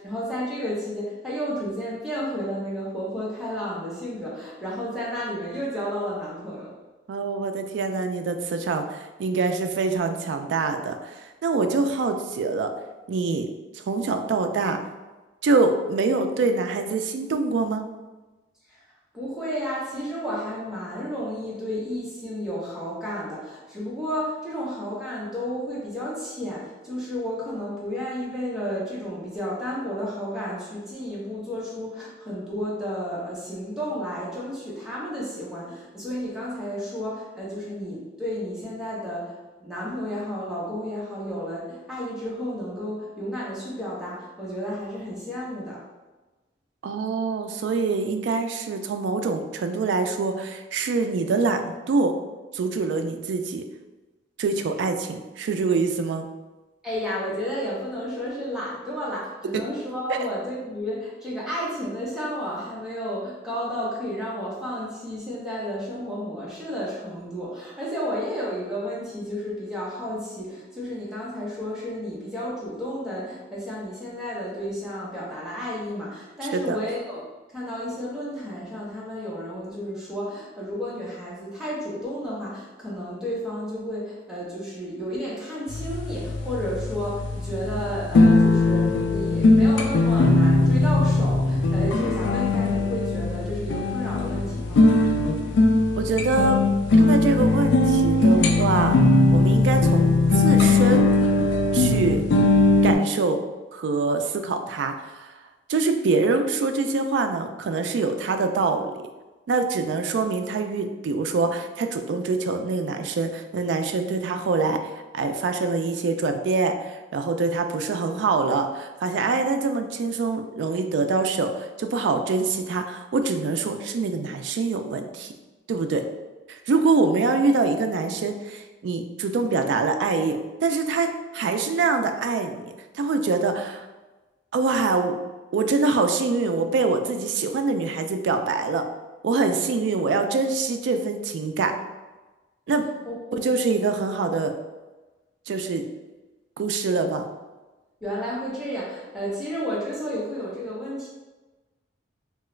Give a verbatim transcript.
然后在这个期间，他又逐渐变回了那个活泼开朗的性格，然后在那里面又交到了男朋友。哦，我的天呐，你的磁场应该是非常强大的。那我就好奇了，你从小到大就没有对男孩子心动过吗？不会呀，其实我还蛮容易对异性有好感的，只不过这种好感都会比较浅，就是我可能不愿意为了这种比较单薄的好感去进一步做出很多的呃行动来争取他们的喜欢。所以你刚才说，呃，就是你对你现在的男朋友也好，老公也好，有了爱意之后，能够勇敢的去表达，我觉得还是很羡慕的。哦，所以应该是从某种程度来说，是你的懒惰阻止了你自己追求爱情，是这个意思吗？哎呀，我觉得也不能说是懒惰啦，只能说我对于这个爱情的向往还没有高到可以让我放弃现在的生活模式的程度。而且我也有一个问题，就是比较好奇，就是你刚才说是你比较主动的向你现在的对象表达了爱意嘛，但是我是的。也有。看到一些论坛上，他们有人就是说，呃如果女孩子太主动的话，可能对方就会呃，就是有一点看轻你，或者说觉得呃，就是你没有那么难追到手，呃，就想问一下，你会觉得这是一个困扰的问题吗？我觉得看待这个问题的话，我们应该从自身去感受和思考它。就是别人说这些话呢，可能是有他的道理，那只能说明他遇，比如说他主动追求那个男生，那男生对他后来哎发生了一些转变，然后对他不是很好了，发现哎他这么轻松容易得到手，就不好珍惜他，我只能说是那个男生有问题，对不对？如果我们要遇到一个男生，你主动表达了爱意，但是他还是那样的爱你，他会觉得啊哇，我我真的好幸运，我被我自己喜欢的女孩子表白了，我很幸运，我要珍惜这份情感，那不就是一个很好的就是故事了吗？原来会这样，呃，其实我之所以会有这个问题。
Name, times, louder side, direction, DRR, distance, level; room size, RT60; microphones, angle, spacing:
voice 1, 0.0-6.7 18.7-18.8 19.1-39.3 39.6-45.8 56.8-77.2 77.5-94.9 143.1-143.4 148.0-151.1, equal, 5° right, -7 dB, 0.8 m, -32 dB
voice 2, 7.1-12.7 13.1-13.5 13.9-14.8 15.4-17.8 46.8-52.1 52.5-53.6 54.4-56.3 59.5-59.6 60.1-60.2 76.5-76.8 96.0-96.6 96.9-99.0 99.3-101.0 101.7-102.2 102.8-103.4 103.7-105.3 105.7-108.9 109.5-125.3 125.7-126.0 126.5-132.6 132.9-133.9 134.5-135.1 135.5-138.8 139.2-141.7 142.7-142.8 143.4-144.5 145.5-145.8 146.6-147.3, right 4 dB, 70° right, 7 dB, 0.3 m, -24 dB
sound 1, 85.7-103.0, left 2 dB, 70° left, 0.3 m, -19 dB
2.8 x 2.3 x 3.1 m, 1.2 s
head